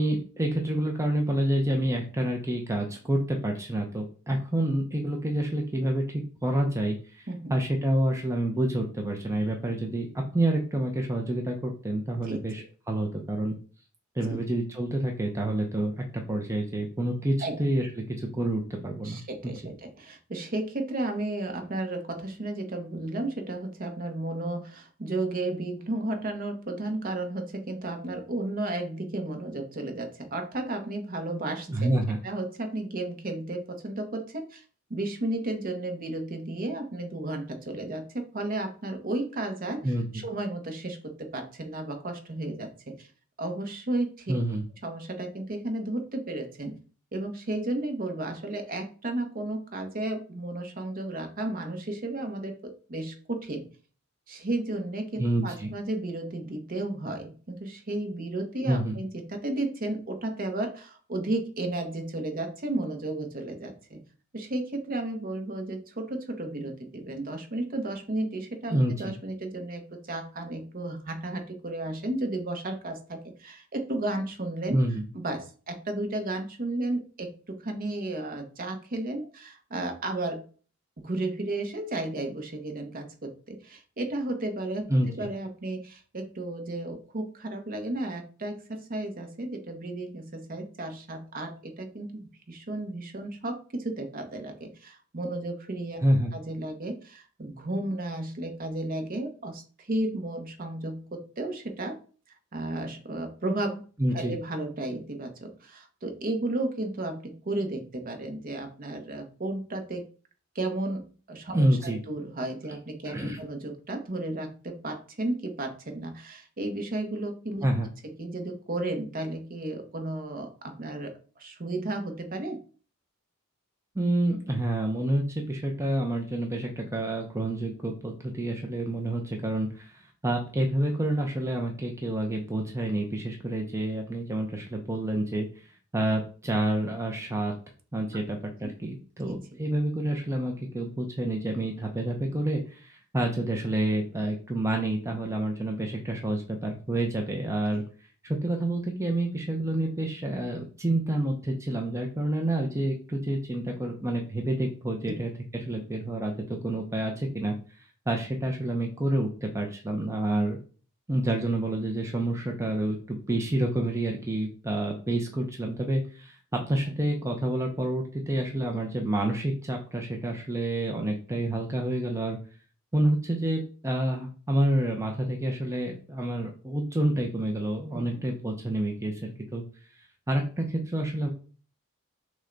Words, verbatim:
এই ক্ষেত্রগুলোর কারণে বলা যায় যে আমি একটানা আরকি কাজ করতে পারছি না। তো এখন এগুলোকে যে আসলে কিভাবে ঠিক করা যায় হু, হু। আর সেটাও আসলে আমি বুঝে উঠতে পারছি না। এই ব্যাপারে যদি আপনি আরেকটু আমাকে সহযোগিতা করতেন তাহলে জি, বেশ জি। ভালো হতো। কারণ জি। এভাবে যদি চলতে থাকে তাহলে তো একটা পর্যায়ে যেয়ে কোন কিছুতেই একদম। আসলে কিছু করে উঠতে পারব না। সেটাই, জি। সেটাই। তো সেক্ষেত্রে আমি আপনার কথা শুনে যেটা বুঝলাম সেটা হচ্ছে আপনার মনোযোগে বিঘ্ন ঘটানোর প্রধান কারণ হচ্ছে কিন্তু আপনার অন্য একদিকে মনোযোগ চলে যাচ্ছে। অর্থাৎ আপনি ভালোবাসছেন হ্যাঁ, হ্যাঁ। সেটা হচ্ছে আপনি গেম খেলতে পছন্দ করছেন। বিশ মিনিটের জন্য বিরতি দিয়ে আপনি দুই ঘন্টা চলে যাচ্ছে। ফলে আপনার ওই কাজ আর হুম, হুম। সময় মতো শেষ করতে পারছেন না বা কষ্ট হয়ে যাচ্ছে। অবশ্যই ঠিক হুম, হুম। সমস্যাটা কিন্তু এখানে ধরতে পেরেছেন। এবং সেইজন্যই বলব আসলে একটানা কোনো কাজে মনোসংযোগ রাখা মানুষ হিসেবে আমাদের প বেশ কঠিন। সেজন্যে কিন্তু হুম, জি। মাঝে, মাঝে বিরতি দিতেও হয়। কিন্তু সেই বিরতি হুম, হুম। আপনি যেটাতে দিচ্ছেন ওটাতে আবার অধিক এনার্জি চলে যাচ্ছে, মনোযোগও চলে যাচ্ছে। তো সেই ক্ষেত্রে আমি বলব যে ছোট, ছোট বিরতি দিবেন। দশ মিনিট তো দশ মিনিটই সেটা উম আপনি জি। দশ মিনিটের জন্য একটু চা খান, একটু হাঁটাহাঁটি করে আসেন যদি বসার কাজ থাকে। একটু গান শুনলেন, হুম, হুম। বাস। এক টা দুই টা গান শুনলেন, একটুখানি আ চা খেলেন, আ আবার ঘুরে ফিরে এসে জায়গায় বসে গেলেন কাজ করতে। এটা হতে পারে, উম হতে জি। পারে আপনি একটু যে খুব খারাপ লাগে না? একটা এক্সারসাইজ আছে যেটা ব্রিথিং এক্সারসাইজ চার, সাত, আট এটা কিন্তু ভীষণ, ভীষণ সবকিছুতে কাজে লাগে। মনোযোগ ফিরিয়ে হ্যাঁ, আনতে হ্যাঁ। কাজে লাগে, ঘুম না আসলে কাজে লাগে, অস্থির মন সংযোগ করতেও সেটা আ স প্রভাব উম জি। ফেলে ভালোটাই ইতিবাচক। তো এগুলোও কিন্তু আপনি করে দেখতে পারেন যে আপনার আ কোনটাতে কেমন আ উম সমস্যা জি। দূর হয় যে আপনি কেন মনোযোগটা ধরে রাখতে পারছেন কি পারছেন না। এই বিষয়গুলো কি হ্যাঁ, মনে হ্যাঁ। হচ্ছে কি যদি করেন তাহলে কি কোনো আপনার সুবিধা হতে পারে? উম হ্যাঁ, মনে হচ্ছে বিষয়টা আমার জন্য বেশ একটা কা গ্রহণযোগ্য পদ্ধতি আসলে মনে হচ্ছে। কারণ আ এভাবে করে না আসলে আমাকে কেউ আগে বোঝায়নি। বিশেষ করে যে আপনি যেমনটা আসলে বললেন যে আ চার আর সাত আ যে ব্যাপারটা আরকি। তো জি, জি। এভাবে করে আসলে আমাকে কেউ বোঝায়নি যে আমি ধাপে, ধাপে করে আ যদি আসলে আ একটু মানি তাহলে আমার জন্য বেশ একটা সহজ ব্যাপার হয়ে যাবে। আর জি। সত্যি কথা বলতে কি আমি বিষয়গুলো নিয়ে বেশ আ চিন্তার মধ্যে ছিলাম। যার কারণে না ওই যে একটু যে চিন্তা কর মানে ভেবে দেখবো যে জি। এটা থেকে আসলে বের হওয়ার আদতেও কোনো উপায় আছে কিনা? আর সেটা আসলে আমি করে উঠতে পারছিলাম না। আর যার জন্য বলা যায় যে সমস্যাটা আরো একটু বেশি রকমেরই আরকি আ ফেস করছিলাম। তবে আপনার সাথে কথা বলার পরবর্তীতেই আসলে আমার যে মানসিক চাপটা সেটা আসলে অনেকটাই হালকা হয়ে গেল। আর মনে হচ্ছে যে আ আমার মাথা থেকে আসলে আমার ওজনটাই কমে গেল। হুম, হুম। অনেকটাই বোঝা নেমে গিয়েছে আরকি। তো আরেকটা ক্ষেত্র আসলে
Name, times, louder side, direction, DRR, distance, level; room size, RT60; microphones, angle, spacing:
voice 1, 0.0-13.6 14.2-19.5 31.7-32.2 39.8-40.2 44.3-44.6 55.2-55.7 58.7-59.0 68.7-69.1 74.7-75.0 84.9-85.3 96.0-96.3 104.0-104.4 111.5-112.0 113.0-113.4 117.6-117.9 124.0-135.5 135.9-137.5 137.9-147.8 148.2-157.6 158.1-160.6 161.1-172.4 172.9-179.6 180.3-181.3, right 1 dB, 15° right, 1 dB, 0.5 m, -28 dB
voice 2, 7.3-7.6 12.1-12.4 14.3-14.4 17.4-17.6 19.0-32.0 32.2-34.6 34.9-43.1 43.4-44.3 44.8-46.8 47.1-53.7 54.3-64.0 64.3-74.8 75.1-80.4 81.0-96.0 96.3-102.0 102.5-103.8 104.1-110.0 110.5-117.7 118.2-121.1 121.4-122.6 139.3-139.4 147.7-147.8 177.9-178.2, right 2 dB, 45° right, 5 dB, 0.9 m, -33 dB
6.2 x 2.2 x 3.8 m, 0.39 s
head